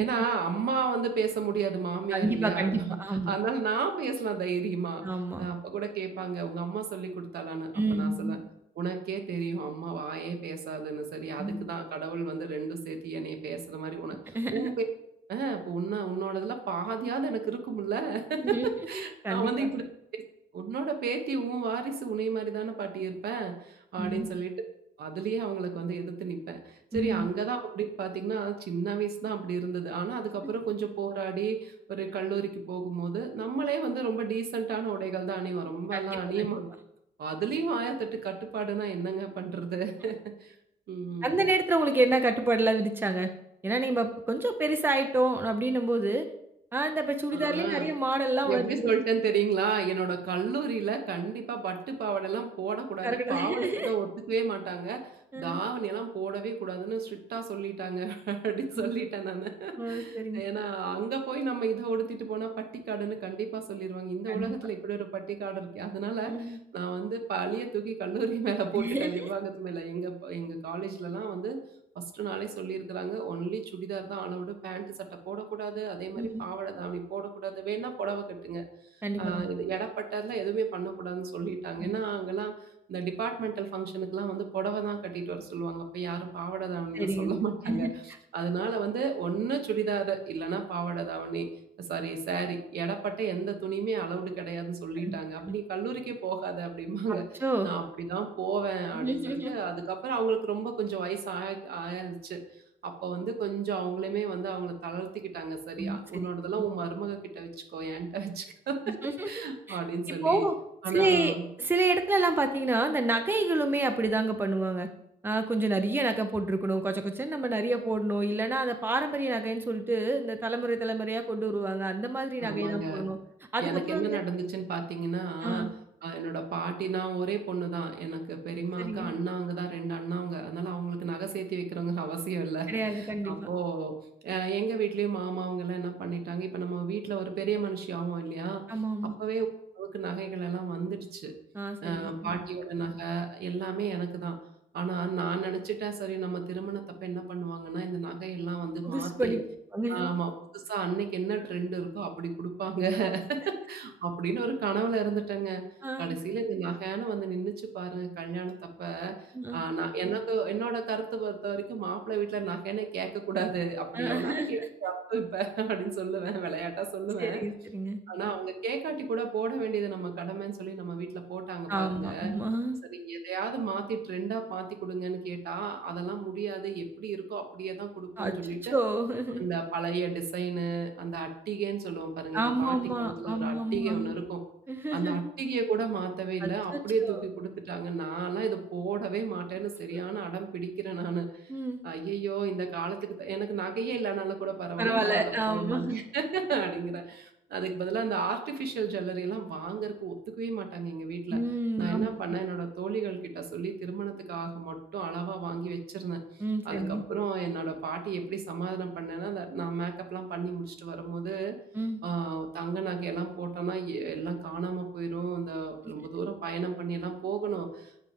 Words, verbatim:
ஏன்னா, அம்மா வந்து பேச முடியாது மாமியார் கண்டிப்பா, இல்லையா? கண்டிப்பா. ஆமா. அதனால நான் பேசலாம் தைரியமா. ஆமா. அ அப்ப கூட கேட்பாங்க, "உங்க அம்மா சொல்லிக் குடுத்தாளான்னு?" அப்ப நான் ம். சொல்லுவேன், "உனக்கே தெரியும் அம்மா வாயே பேசாதுன்னு. சரி அதுக்கு ம். தான் கடவுள் வந்து ரெண்டும் சேர்த்து என்னைய பேசுற மாரி உன உன் பே அ இப்ப உன்ன உன்னோடதுல பாதியாவது எனக்கு இருக்கும்ல. நான் வந்து கண்டிப்பா. இப்படி பேசி உன்னோட பேத்தி உன் வாரிசு உன்னைய மாரி தான பாட்டி இருப்பேன்." அப்படின்னு ம். சொல்லிட்டு அதிலேயே அவங்களுக்கு வந்து எதிர்த்து நிப்பேன். சரி ம். அங்க தான் அப்படி பார்த்தீங்கன்னா, சின்ன வயசு தான் அப்படி இருந்தது. ஆனா அதுக்கப்புறம் கொஞ்சம் போராடி ஒரு கல்லூரிக்கு போகும்போது, நம்மளே வந்து ரொம்ப டீசென்ட்டான உடைகள் தான் அணிவோம். ரொம்பலாம் கண்டிப்பா, அணிய கண்டிப்பா. மாட்டோம். அதுலயும் ஆயிரத்தி எட்டு கட்டுப்பாடுனா என்னங்க பண்றது? அந்த ம். நேரத்துல உங்களுக்கு என்ன கட்டுப்பாடுலாம் விதிச்சாங்க? ஏன்னா நீங்க கொஞ்சம் பெருசாயிட்டோம் அப்டின்னும்போது, ஆ இந்த இப்ப ஆ. சுடிதார்லயே நெறைய மாடல்லாம் எப்படி வருது. சொல்ட்டேன்னு தெரியுங்களா? என்னோட கல்லூரியில கண்டிப்பா பட்டு பாவாடைலாம் போடக்கூடாது. பாவாடை கரெக்ட். சட்டை ஒத்துக்கவே மாட்டாங்க. ம். தாவணியெல்லாம் போடவே கூடாதுன்னு ஸ்ட்ரிக்ட்டா சொல்லிட்டாங்க. அப்படின்னு ம். சொல்லிட்டேன் நானு. ஓ! சரிங்க. ஏன்னா, அங்க போய் நம்ம இத உடுத்திட்டு போனா பட்டிக்காடுன்னு கண்டிப்பா சொல்லிருவாங்க. இந்த கண்டிப்பா. உலகத்துல இப்படி ஒரு பட்டிக்காடு இருக்கு. அதனால ம். நான் வந்து பழிய தூக்கி கல்லூரி மேல போட்டுட்டேன். நிர்வாகத்து மேல. எங்க ப எங்க காலேஜ்லலாம் வந்து ஃபர்ஸ்ட்டு நாளே சொல்லியிருக்கிறாங்க. ஒன்லி சுடிதார் தான் அலவுடு. பேண்ட் சட்டை போடக்கூடாது. அதே மாரி ம். பாவாடை தாவணி போடக்கூடாது. வேணா புடவ கட்டுங்க. ஆ கண்டிப்பா, இது கண்டிப்பா. எடப்பட்டதுல எதுவுமே பண்ணக்கூடாதுன்னு சொல்லிட்டாங்க. ம். ஏன்னா, அங்கலாம் இந்த டிபார்ட்மெண்டல் ஃபங்ஷனுக்குலாம் வந்து புடவ தான் கட்டிட்டு வர சொல்லுவாங்க. அப்ப யாரும் பாவாடை தாவணிலாம் சொல்ல சரிங்க. மாட்டாங்க. அதனால வந்து ஒண்ணு சுடிதாரு, இல்லன்னா பாவாடை தாவணி, சாரி சாரி. எடப்பட்ட எந்த துணியுமே அலவுடு கிடையாதுன்னு கண்டிப்பா, சொல்லிட்டாங்க. "அப்ப நீ கண்டிப்பா. கல்லூரிக்கே போகாத" அப்படிம்பாங்க. அச்சோ! நான் அப்படிதான் போவேன் அப்படின்னு சொல்லிட்டு, அதுக்கப்புறம் அவங்களுக்கு ரொம்ப கொஞ்சம் வயசு ஆய ஆயிருச்சு. அப்ப வந்து கொஞ்சம் அவங்களுமே வந்து அவங்கள தளர்த்திக்கிட்டாங்க. "சரியா ம். சரி. உன்னோடதெல்லாம் உன் மருமக கிட்ட வச்சுக்கோ, என்ட்ட வச்சுக்காத" அப்படின்னு இப்போ சொல்லி. சில ஆனா சில இடத்துலலாம் பார்த்தீங்கன்னா, அந்த நகைகளுமே அப்படிதாங்க பண்ணுவாங்க. ஆ கொஞ்சம் நெறைய நகை போட்டுருக்கணும். கொச்ச கொச்சன்னு நம்ம நெறைய போடணும். இல்லன்னா அந்த பாரம்பரிய நகைன்னு சொல்லிட்டு இந்த தலைமுறை தலைமுறையா கொண்டு வருவாங்க. அந்த மாதிரி நகை ஆமாங்க. தான் போடணும். எனக்கு அதுக்கப்புறம் என்ன வந்து நடந்துச்சுன்னு பார்த்தீங்கன்னா, ஆ அ என்னோட பாட்டி நான் ஒரே பொண்ணு தான். எனக்கு பெரியம்மாக்கு சரிங்க. அண்ணாங்க தான் ரெண்டு அண்ணாங்க. அதனால அவங்களுக்கு நகை சேர்த்து வைக்கிறோங்கிற அவசியம் இல்ல. கிடையாது. கண்டிப்பா. அப்போ அ எங்க வீட்லயும் மாமா அவங்கலாம் என்ன பண்ணிட்டாங்க, இப்ப நம்ம வீட்ல ஒரு பெரிய மனுஷி ஆவோம் இல்லையா? ஆமாமா. அப்பவே ஓரளவுக்கு நகைகள் எல்லாம் வந்துடுச்சு. ஆ அ சரிங்க. பாட்டியோட நகை எல்லாமே எனக்கு தான். ஆனா நான் நெனச்சுட்டேன் சரி நம்ம திருமணத்தப்ப என்ன பண்ணுவாங்கன்னா, இந்த நகையெல்லாம் வந்து புதுசு மாத்தி பண்ணி குடுப்பாங்க. ஆமா புதுசா அன்னைக்கு என்ன ட்ரெண்ட் இருக்கோ அப்படி குடுப்பாங்க. அப்படின்னு ஒரு கனவுல இருந்துட்டேங்க. ஆ. கடைசியில இந்த நகைன்னு வந்து நின்னுச்சு பாருங்க கல்யாணத்தப்ப. அ ஆ. நான் எனக்கு என்னோட கருத்த பொறுத்தவரைக்கும் மாப்பிள வீட்ல நகைன்னே கேட்கக்கூடாது. அப்படி எவனாவது ஆ. கேட்டு அனுபவிப்ப அப்படின்னு சொல்லுவேன். விளையாட்டா சொல்லுவேன். சரிங்க, சரிங்க. ஆனா அவங்க கேட்காட்டி கூட போட வேண்டியது நம்ம கடமைன்னு சொல்லி நம்ம வீட்ல போட்டாங்க பாருங்க. ஆமா, ஆமா. சரி எதையாவது மாத்தி ட்ரெண்டா மாத்தி குடுங்கன்னு கேட்டா, அதெல்லாம் முடியாது. எப்படி இருக்கோ அப்படியே தான் குடுப்போம்ன்னு சொல்லிட்டு, அச்சச்சோ! அந்த பழைய டிசைனு, அந்த அட்டிகைன்னு சொல்லுவோம் பாருங்க. எங்க பாட்டி ஆமாமா, காலத்துல ஒரு அட்டிகை ஆமாமா. ஒண்ணு இருக்கும். அந்த அட்டிகைய கூட மாத்தவே இல்ல. அப்படியே அச்சச்சோ! தூக்கி குடுத்துட்டாங்க. நான்லாம் இத போடவே மாட்டேன்னு சரியான அடம் பிடிக்கிறேன் நானு. ம். ஐயய்யோ! இந்த காலத்துக்கு த எனக்கு நகையே இல்லனாலும் கூட பரவால்ல. பரவால்ல. அத ஆமா. போடலாங்க அப்படிங்கிறேன். அதுக்கு பதிலா அந்த ஆர்டிஃபிஷியல் ஜுவல்லரிலாம் வாங்கறக்கு ஒத்துக்கவே மாட்டாங்க எங்க வீட்ல. ம். நான் என்ன ஆமா. பண்ணேன், என்னோட தோழிகள் கிட்ட சொல்லி திருமணத்துக்காக மட்டும் அளவா வாங்கி வச்சிருந்தேன். ம். சரிங்க. அதுக்கப்புறம் என்னோட பாட்டி எப்படி சமாதானம் பண்ணேன்னா, அந்த நான் மேக்கப்லாம் பண்ணி முடிச்சுட்டு வரும்போது, ம். ஆ தங்க நகையெல்லாம் போட்டோம்னா, எ எல்லாம் காணாம போயிரும். அந்த ரொம்ப தூரம் பயணம் பண்ணிலாம் போகணும்.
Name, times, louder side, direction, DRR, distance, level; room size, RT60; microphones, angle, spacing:
voice 1, 0.0-5.0 5.4-8.4 8.8-14.2 14.5-14.8 15.3-19.8 20.5-24.5 25.0-36.7 37.2-40.5 40.9-41.4 47.3-47.9 48.4-71.6 71.9-74.8 75.2-78.6 79.2-82.5 82.9-87.9 88.3-91.5 91.8-97.2 97.6-102.4 102.8-108.9 109.3-110.4 110.8-111.5 122.4-123.0 123.6-125.7 126.0-134.0 134.2-138.6 139.0-139.5 139.8-141.3 141.8-144.4 144.7-149.4 149.9-155.6 156.0-159.1 159.5-167.4 168.1-172.3 172.9-178.8 179.4-184.4 184.9-191.3 191.8-201.4 201.8-206.2 206.6-211.6 212.0-218.0, right 6 dB, 70° right, 5 dB, 0.9 m, -33 dB
voice 2, 2.1-3.3 5.0-5.5 7.7-8.4 11.4-11.6 14.3-14.7 18.4-18.7 19.2-19.5 24.0-24.3 26.9-27.3 35.9-36.5 41.2-43.3 43.6-46.3 46.7-48.9 53.0-53.9 55.3-55.6 58.8-58.9 59.8-60.4 64.3-64.6 66.2-66.6 68.8-69.2 76.2-76.5 79.0-79.4 81.8-81.9 86.9-87.3 87.7-87.9 95.0-95.2 95.4-95.5 97.1-97.7 98.9-99.6 105.8-106.3 108.9-109.8 110.1-110.6 110.9-114.9 115.2-123.2 123.5-124.2 125.4-125.7 128.8-129.1 132.7-133.5 138.7-139.1 141.5-142.4 148.8-149.4 149.7-150.1 155.8-156.2 159.3-159.6 163.9-164.5 167.2-168.0 171.7-172.8 178.2-178.3 178.7-179.5 182.3-184.1 184.7-185.2 186.4-187.2 191.5-191.8 194.8-195.9 201.3-202.1 206.4-207.0 211.7-212.0 215.8-215.9, right 2 dB, 15° right, 7 dB, 0.6 m, -29 dB
7.5 x 4.8 x 3.4 m, 0.79 s
cardioid pair, 85°, 17 cm